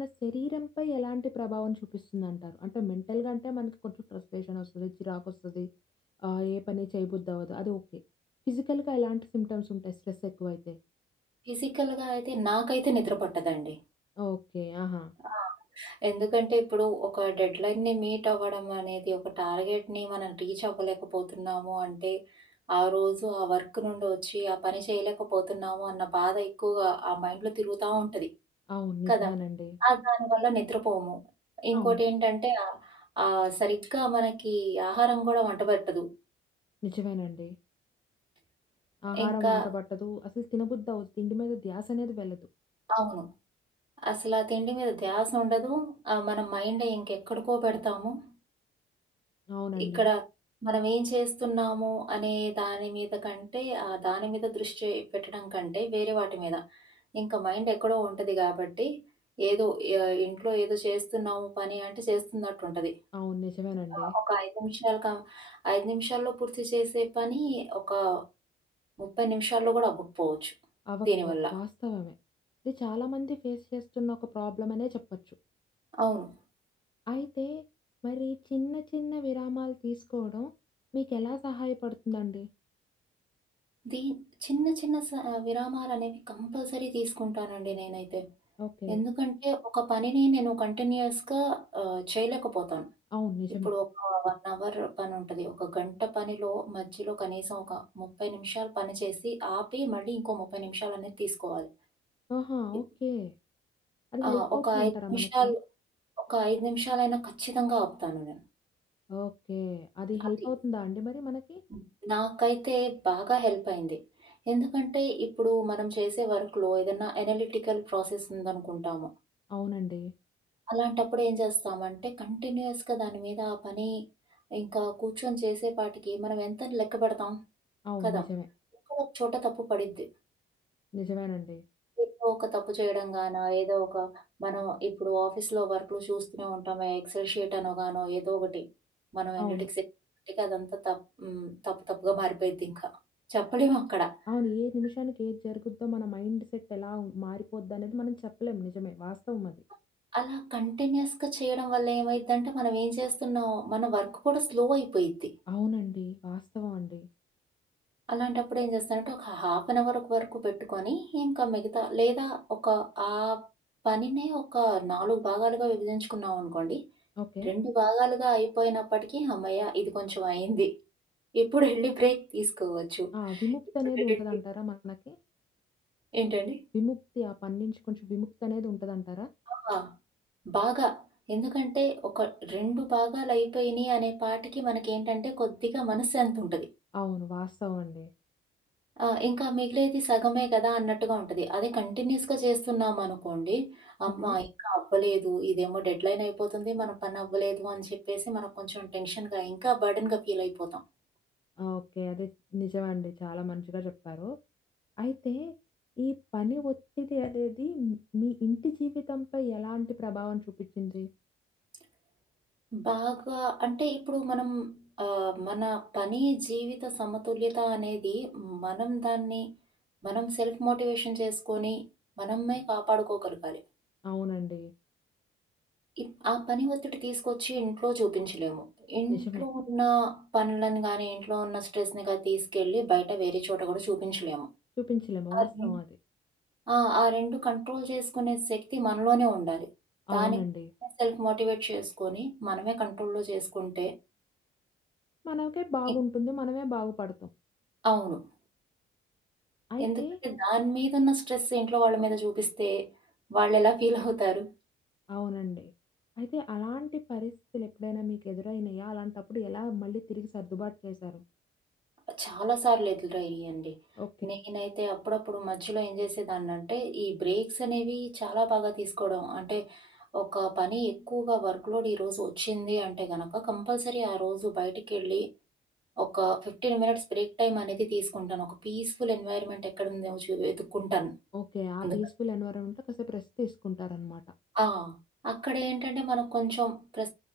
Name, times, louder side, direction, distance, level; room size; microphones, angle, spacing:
voice 1, 0.0-5.7 6.2-8.0 8.5-10.8 14.2-15.1 28.7-29.8 31.7-32.0 36.8-37.6 39.0-42.4 49.5-50.1 63.1-64.1 70.9-72.1 72.6-75.2 77.1-77.6 78.0-80.5 80.9-82.5 88.6-89.0 93.1-93.7 102.3-103.4 104.1-105.5 109.1-111.6 119.5-120.1 127.8-128.5 130.9-131.6 139.4-139.7 144.3-149.5 155.5-157.1 167.2-167.6 173.1-175.2 176.7-179.3 186.9-188.1 194.1-194.4 201.6-204.4 205.0-205.5 206.0-211.1 224.0-224.7 229.1-229.4 234.8-235.9 240.1-240.7 245.2-247.3 249.7-250.2 255.1-255.7 256.2-261.2 264.0-264.1 281.3-284.2, left 6 dB, 25° left, 0.4 m, -34 dB
voice 2, 11.5-13.8 15.2-28.3 29.1-29.3 29.8-31.2 31.6-36.1 39.1-39.7 42.9-43.3 44.0-48.3 49.8-50.2 50.6-59.0 59.4-62.9 63.9-68.2 69.0-70.5 71.0-71.5 76.0-76.3 83.8-88.3 88.9-92.9 93.6-101.7 104.2-105.6 106.3-108.4 111.7-119.1 120.7-124.0 124.5-127.4 128.0-128.3 128.9-130.1 132.0-134.1 134.4-138.7 139.1-139.7 140.3-142.9 143.3-144.2 150.1-155.3 158.1-163.5 163.8-166.9 167.4-170.8 171.3-173.5 174.1-174.2 176.1-176.6 179.5-179.9 180.4-181.0 181.3-186.7 189.0-200.8 212.7-219.5 220.0-221.8 222.2-223.6 226.0-234.5 235.3-235.7 236.7-239.7 240.1-240.4 241.0-243.9 247.8-248.3 249.8-252.9 253.3-254.5 262.1-263.7 264.2-275.3 276.0-281.1 281.8-282.0 284.5-284.9 285.2-287.1, right 3 dB, 25° right, 3.0 m, -30 dB
5.4 x 3.4 x 2.3 m
cardioid pair, 90°, 20 cm